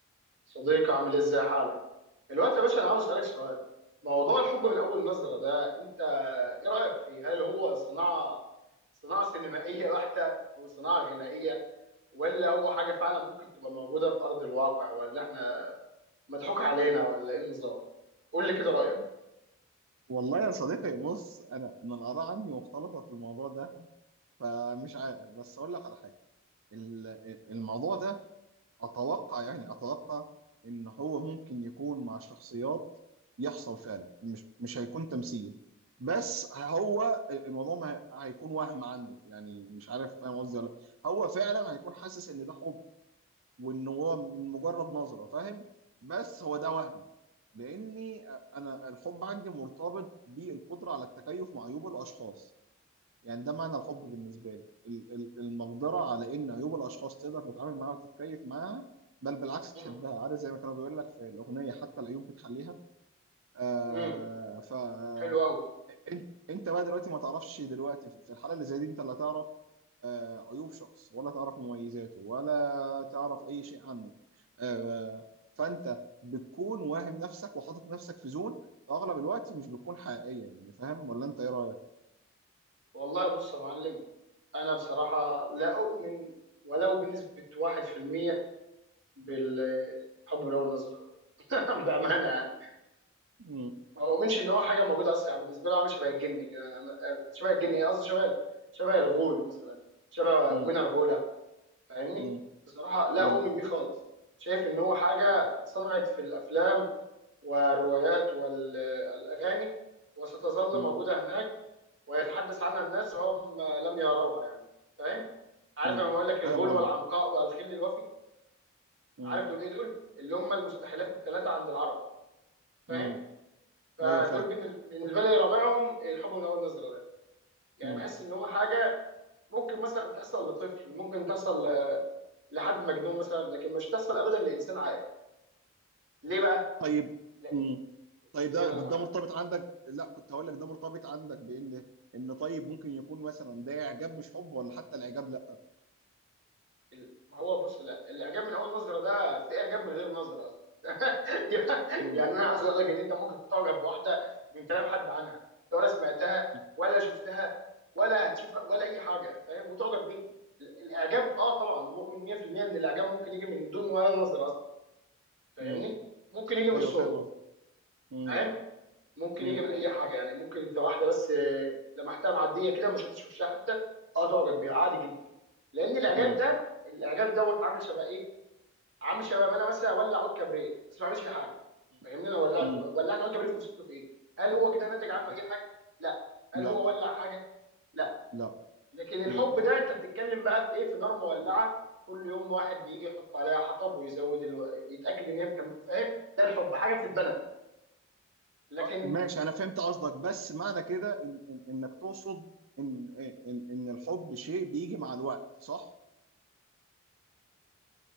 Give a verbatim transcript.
صديقي عامل ايه؟ ازاي حالك؟ الوقت يا باشا انا عاوز اسالك سؤال. موضوع الحب من اول نظره ده انت ايه رايك فيه؟ هل هو صناعه صناعه سينمائيه بحته او صناعه غنائيه، ولا هو حاجه فعلا ممكن تبقى موجوده في ارض الواقع، ولا احنا مضحوك علينا، ولا ايه النظام؟ قول لي كده رايك. والله يا صديقي، بص، انا انا الاراء عندي مختلطه في الموضوع ده. فمش عارف، بس اقول لك على حاجه. ال- الموضوع ده اتوقع يعني اتوقع ان هو ممكن يكون مع شخصيات يحصل فعلا، مش مش هيكون تمثيل. بس هو الموضوع ما هيكون وهم عنده، يعني مش عارف فاهم قصدي ولا لأ. هو فعلا هيكون حاسس ان ده حب، وان هو من مجرد نظره، فاهم؟ بس هو ده وهم. لاني انا الحب عندي مرتبط بالقدره على التكيف مع عيوب الاشخاص. يعني ده معنى الحب بالنسبه لي، ال- ال- المقدره على ان عيوب الاشخاص تقدر تتعامل معاها وتتكيف معاها، بل بالعكس امم تحبها. عارف زي ما كانوا بيقول لك في الاغنيه، حتى العيوب بتحليها. امم آه ف حلو قوي. انت انت بقى دلوقتي ما تعرفش، دلوقتي في الحاله اللي زي دي انت لا تعرف آه عيوب شخص، ولا تعرف مميزاته، ولا تعرف اي شيء عنه. آه فانت بتكون واهم نفسك وحاطط نفسك في زون في اغلب الوقت مش بتكون حقيقيه، يعني فاهم ولا انت ايه رايك؟ والله بص يا معلم، انا بصراحه لا اؤمن ولو بنسبه واحد في المية بالحب من اول نظره. بامانه يعني. مم. ما بؤمنش ان هو حاجه موجوده اصلا، يعني بالنسبه لي عامل شبه الجن كده. أنا- شبه الجن إيه؟ قصدي شبه شبه الغول مثلا، شبه من مم. الغولة. فاهمني؟ مم. بصراحه لا اؤمن بيه مم. خالص. شايف ان هو حاجه صنعت في الافلام والروايات والاغاني، وستظل موجوده مم. هناك، ويتحدث عنها الناس وهم لم يروها يعني. فاهم؟ عارف لما بقول مم. لك فاهم الغول قصدك. والعنقاء والخل الوفي؟ عارف دول ايه؟ مم. دول اللي هم المستحيلات الثلاثه عند العرب. فاهم؟ مم. ايوه فدول فاهم. بالنسبه بالنسبة لي رابعهم الحب من اول نظره ده. يعني بحس ان مم. هو حاجه ممكن مثلا تحصل لطفل، ممكن تحصل ل- لحد مجنون مثلا، لكن مش تحصل ابدا لانسان عاقل. ليه بقى؟ طيب. لا. مم. طيب، قول ده يا ده معلم. مرتبط عندك؟ لا، كنت هقول لك ده مرتبط عندك بان ان طيب ممكن يكون مثلا ده اعجاب مش حب، ولا حتى الاعجاب لا؟ ال- ما هو بص، لا الاعجاب من اول نظره ده في اعجاب من غير نظره اصلا. يعني انا مم. عايز اقول لك ان انت ممكن تعجب بواحده من كلام حد عنها، انت ولا سمعتها ولا شفتها ولا هتشوفها ولا اي حاجه، فاهم؟ وتعجب بيه. ال- الاعجاب اه طبعا ممكن مية في المية ان الاعجاب ممكن يجي من دون ولا نظره اصلا. مم. فاهمني؟ ممكن يجي من ايوه فاهم الصوت. قصدك. مم. فاهم؟ ممكن يجي من مم. اي حاجه، يعني ممكن انت واحده بس آه، لمحتها معديه كده، ما شفتش وشها حتى، اه تعجب بيها عادي جدا. لان الاعجاب ده مم. الاعجاب دوت عامل شبه ايه؟ عامل شبه ما انا مثلا اولع عود كبريت بس ما بعملش فيه حاجه. فاهمني؟ انا ولعت مم. ولعت عود كبريت وصلت في ايه؟ هل هو كده ناتج عنه اي حاجه؟ لا. هل هو لا. ولع حاجه؟ لا. لا. لكن الحب مم. ده انت بتتكلم بقى في ايه؟ في نار مولعه كل يوم واحد بيجي يحط عليها حطب ويزود الو... يتاكد ان هي مكمله. فاهم؟ ده الحب، حاجه بتتبنى. آه، لكن ماشي، انا فهمت قصدك، بس معنى كده إن إن انك تقصد ان ان ان الحب شيء بيجي مع الوقت، صح؟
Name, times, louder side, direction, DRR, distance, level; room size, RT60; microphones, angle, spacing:
voice 1, 0.5-1.7 2.3-3.6 4.0-8.4 9.0-11.6 12.1-15.8 16.3-17.8 18.3-18.9 59.8-59.9 63.9-64.1 65.2-65.6 82.9-84.0 84.5-86.3 86.6-87.2 87.5-88.3 89.2-90.0 90.3-91.0 91.5-92.7 94.0-98.3 98.7-99.8 100.1-101.2 101.9-102.2 102.8-103.9 104.4-105.5 105.7-106.9 107.4-109.7 110.2-111.4 112.1-114.6 115.0-115.2 115.8-117.9 119.2-119.9 120.2-122.0 122.9-123.1 124.0-127.0 127.8-128.9 129.5-132.0 132.5-135.0 136.2-136.6 138.6-138.9 146.9-147.0 147.3-150.5 150.8-154.3 154.5-155.4 155.7-156.4 156.8-157.5 158.0-160.2 160.6-164.5 165.6-165.9 166.3-167.1 168.3-168.5 169.2-173.8 174.1-175.1 175.7-176.6 176.8-178.2 179.0-180.7 181.0-181.5 182.0-184.0 184.4-185.7 186.0-186.1 186.5-187.4 187.9-188.1 188.9-191.7 192.1-196.1 196.4-197.3 198.7-199.1, right 1 dB, 60° right, -2 dB, 2.2 m, -30 dB
voice 2, 20.1-23.9 24.4-26.1 26.7-28.2 28.8-30.3 30.6-32.8 33.4-35.5 36.0-40.7 41.0-42.8 43.6-45.6 46.0-47.0 47.5-52.5 53.2-58.9 59.2-62.8 63.5-65.4 66.1-69.5 70.0-74.1 74.6-75.2 75.6-78.6 78.9-81.8 93.4-93.7 100.5-100.7 102.2-102.4 103.2-103.4 110.7-110.9 115.8-116.0 116.4-116.9 119.2-119.4 122.9-123.2 124.0-124.4 127.8-128.0 136.8-137.2 137.5-137.8 138.3-141.8 142.1-145.6 152.0-152.3 165.6-165.9 166.7-167.3 168.1-168.4 169.4-169.6 176.1-176.4 182.6-182.8 186.5-186.8 188.3-188.5 189.3-189.4 198.8-202.4 202.8-205.9, right 4 dB, 90° right, 9 dB, 0.6 m, -36 dB
9.2 x 3.9 x 6.8 m, 0.89 s
head